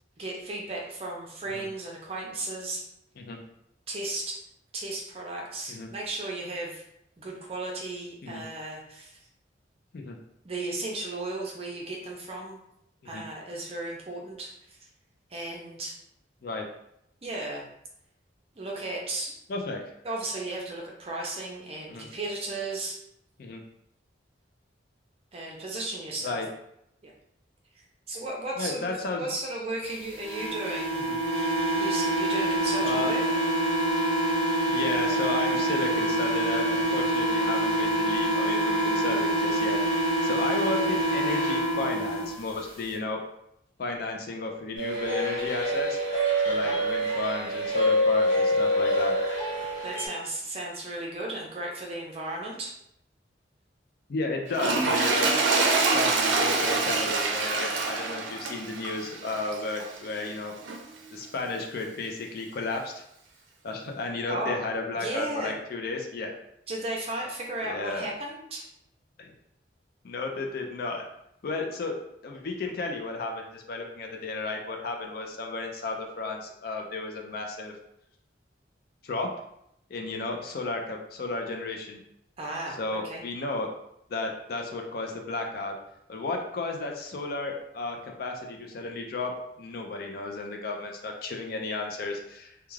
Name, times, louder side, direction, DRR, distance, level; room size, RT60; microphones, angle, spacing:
voice 1, 0.2-2.8 3.9-4.4 4.7-6.8 7.2-9.2 10.4-12.6 13.0-14.8 15.3-16.0 17.2-17.7 18.6-19.3 20.0-23.0 25.3-26.4 27.0-27.1 28.1-31.0 31.8-33.2 46.6-46.8 49.8-52.7 64.3-64.6 65.0-65.5 66.7-68.7 82.4-83.2, right 2 dB, 35° right, -1 dB, 0.5 m, -35 dB
voice 2, 19.5-19.8 21.9-22.1 23.4-23.6 26.2-26.5 28.6-29.3 31.1-31.2 32.8-33.4 34.7-43.2 43.8-46.0 46.4-49.1 54.1-60.5 61.1-63.0 63.6-66.3 67.7-68.1 69.2-69.3 70.0-71.0 71.4-71.9 72.2-77.7 79.0-79.3 79.9-82.0 82.8-83.7 84.1-85.8 86.1-89.3 89.6-92.7, left 3 dB, 55° left, 2 dB, 0.4 m, -33 dB
sound 1, 30.2-42.3, right 1 dB, 30° left, 0.9 m, -26 dB
sound 2, 44.8-50.1, equal, 85° left, 1.1 m, -26 dB
Toilet flush, 54.5-60.0 60.7-60.8, right 3 dB, 85° right, 0.4 m, -26 dB
2.3 x 2.2 x 3.1 m, 0.78 s
head